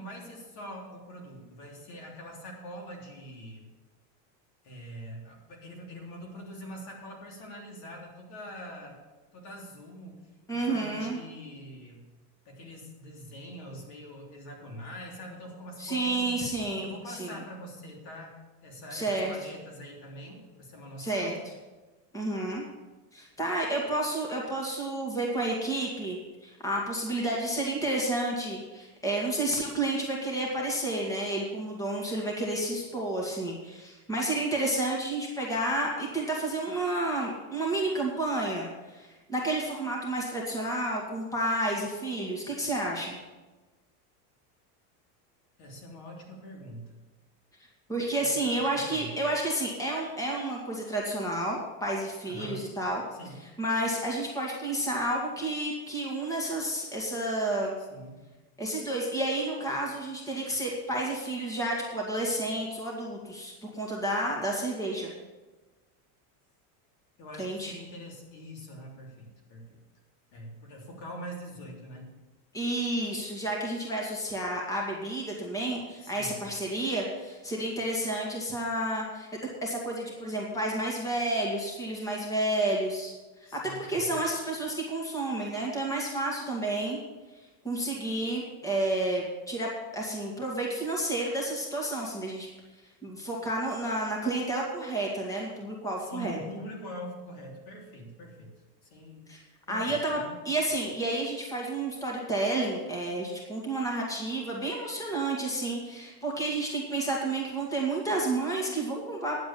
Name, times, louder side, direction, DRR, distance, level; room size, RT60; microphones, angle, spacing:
voice 1, 0.0-3.7 4.6-9.0 9.3-12.1 12.4-16.5 16.8-21.4 45.6-46.9 48.2-49.1 52.2-52.7 53.1-53.4 57.8-58.2 67.2-69.8 70.3-72.1 76.0-76.4 83.4-84.2 96.0-98.5 98.8-99.3 99.7-100.4, equal, 55° left, 0 dB, 3.4 m, -44 dB
voice 2, 10.5-11.2 15.8-17.4 18.9-19.4 21.0-21.4 22.1-22.6 23.1-43.2 47.9-53.0 53.6-57.7 58.6-65.1 67.4-67.7 72.5-79.3 79.6-83.1 83.4-87.0 87.6-92.5 93.0-96.4 99.3-99.4 99.7-100.2 100.5-109.4, right 1 dB, 5° left, -2 dB, 2.1 m, -30 dB
10.5 x 7.7 x 7.0 m, 1.2 s
supercardioid pair, 140°, 46 cm